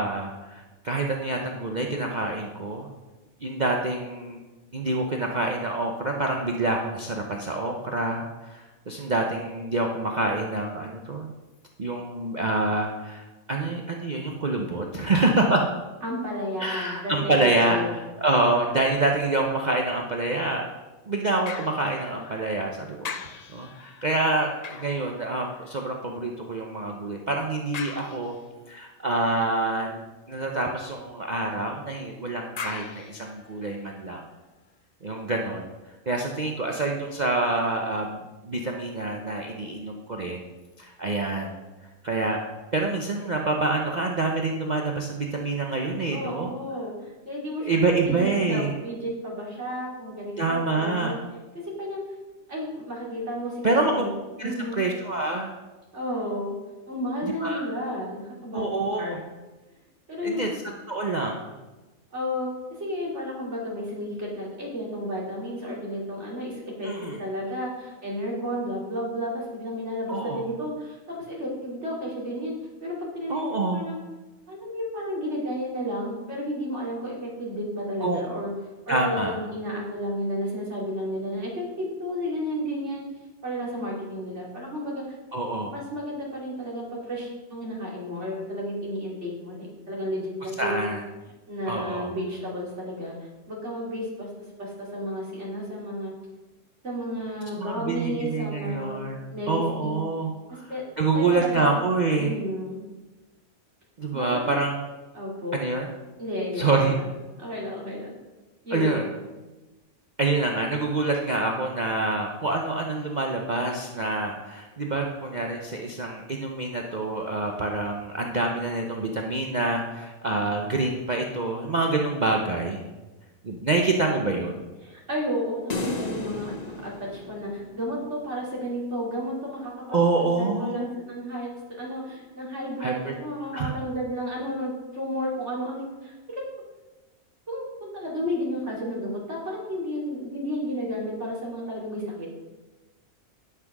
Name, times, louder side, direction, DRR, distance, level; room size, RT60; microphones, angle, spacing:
voice 1, 0.0-2.9 3.4-4.4 4.7-11.3 11.8-13.2 13.5-15.7 16.6-17.8 18.2-20.7 21.1-23.2 23.5-28.4 28.7-34.2 35.0-35.7 36.1-40.4 40.8-41.5 42.0-42.4 42.7-46.5 47.7-48.7 50.4-51.2 53.6-54.1 54.4-55.5 57.2-57.7 58.5-59.2 60.2-60.5 60.9-61.5 66.8-67.2 70.1-70.4 73.3-73.9 78.0-78.2 78.9-79.4 85.3-85.7 90.6-91.0 91.7-92.1 97.6-99.2 99.5-100.7 101.0-102.4 104.0-104.8 105.5-105.9 106.6-107.0 108.7-109.0 110.2-122.8 123.4-124.6 129.9-130.8 132.8-133.1 133.5-133.7, right 2 dB, 40° right, 1 dB, 0.8 m, -26 dB
voice 2, 16.0-17.9 46.1-51.2 51.5-52.0 52.5-54.1 54.4-54.8 55.9-56.6 56.9-59.2 60.1-60.5 62.1-62.5 62.8-72.5 72.8-73.4 73.7-74.0 74.5-78.5 78.9-83.0 83.4-85.2 85.7-90.7 91.5-94.3 94.6-96.1 96.8-99.0 99.3-100.0 100.7-100.8 101.1-101.7 102.2-102.8 104.1-104.6 105.1-105.6 106.2-107.1 107.4-108.1 108.6-109.1 124.8-131.5 131.8-136.5 137.5-142.3, equal, 55° right, -4 dB, 3.1 m, -32 dB
sound 1, 21.5-22.7 23.0-25.9 27.7-28.7 32.6-34.0 34.6-34.7, left 6 dB, 65° left, 0.4 m, -40 dB
sound 2, 125.7-128.1, left 2 dB, 35° left, 0.9 m, -33 dB
10.5 x 6.0 x 6.0 m, 1.2 s
omnidirectional pair, 1.5 m